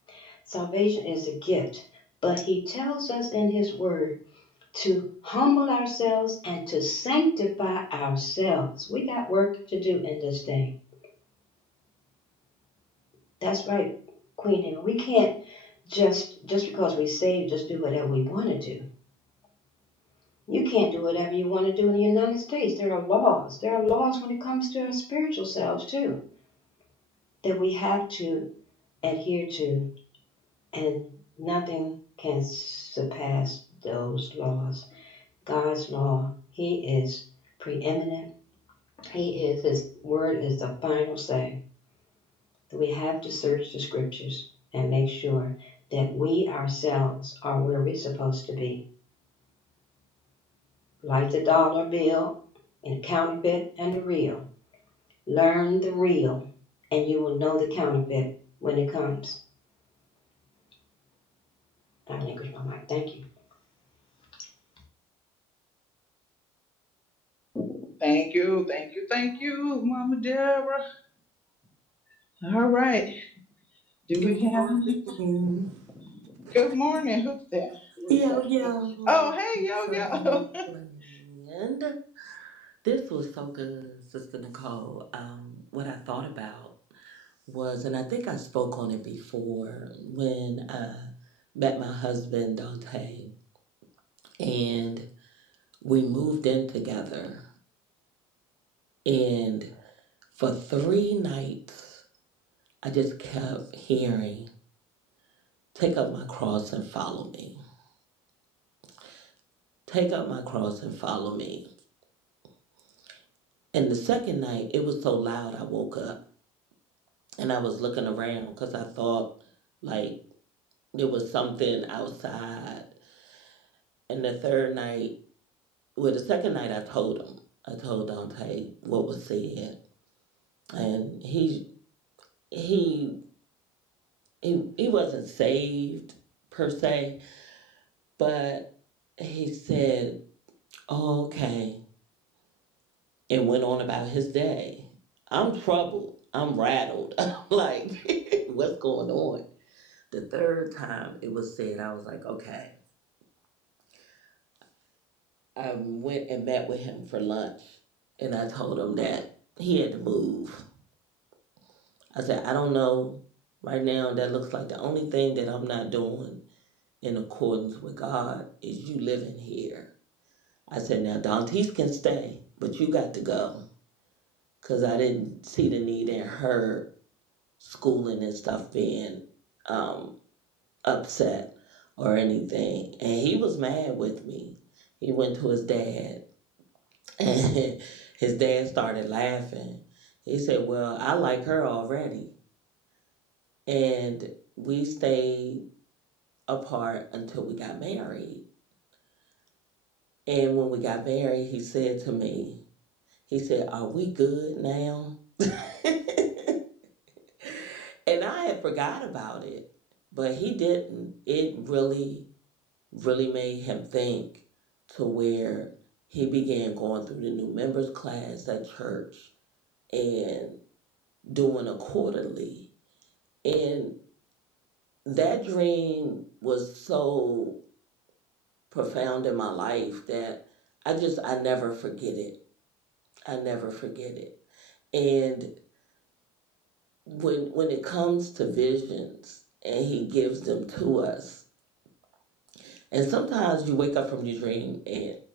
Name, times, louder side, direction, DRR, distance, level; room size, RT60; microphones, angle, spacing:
voice 1, 0.1-1.8 2.2-4.1 4.7-10.7 13.4-13.9 14.4-18.8 20.5-26.2 27.4-28.4 29.0-29.9 30.7-31.1 31.4-31.9 32.2-33.6 33.8-35.2 35.5-36.3 36.6-37.2 37.6-38.2 39.0-41.6 42.7-44.4 44.7-48.8 51.0-52.3 52.8-54.4 55.3-56.5 56.9-58.2 58.6-59.3 62.1-63.0, left 3 dB, 35° left, 0 dB, 1.1 m, -26 dB
voice 2, 67.5-71.0 72.4-73.3 74.1-75.2 76.0-77.7 78.0-78.4 79.1-80.6 81.0-81.2, left 2 dB, 10° left, 3 dB, 0.7 m, -26 dB
voice 3, 74.2-74.7 75.2-75.7 78.1-79.1 79.9-80.2 80.8-84.0 84.3-86.7 87.0-91.1 91.5-93.3 94.4-95.0 95.8-97.4 99.1-99.7 100.4-102.0 102.8-104.5 105.8-107.6 109.0-109.2 109.9-111.6 113.7-116.1 117.4-119.2 119.8-120.1 120.9-122.8 123.3-123.4 124.1-125.1 126.0-127.3 127.7-129.7 130.7-131.6 132.5-133.1 134.4-136.0 136.5-137.6 138.2-138.6 139.2-140.1 140.9-141.8 143.3-144.7 145.3-146.1 146.3-149.4 150.1-152.7 155.6-157.8 158.2-159.2 159.6-160.6 162.1-163.2 163.6-166.4 167.0-169.8 170.7-173.6 174.6-176.8 177.6-179.2 179.6-180.0 180.8-181.4 182.0-184.5 185.0-186.1 187.2-189.7 190.3-192.2 193.7-194.3 194.6-195.6 196.5-198.4 200.3-202.6 203.3-205.1 205.4-206.5 207.4-209.6 210.1-212.2 212.9-214.2 214.9-215.7 216.1-219.3 219.9-220.5 221.2-222.5 223.4-223.9 225.1-227.5 228.7-230.4 230.8-232.3 233.2-234.3 234.6-235.5 237.1-239.4 239.6-241.4 242.6-245.2, right 6 dB, 85° right, 6 dB, 0.5 m, -28 dB
3.0 x 2.3 x 2.3 m, 0.43 s
hypercardioid pair, 65°, 14 cm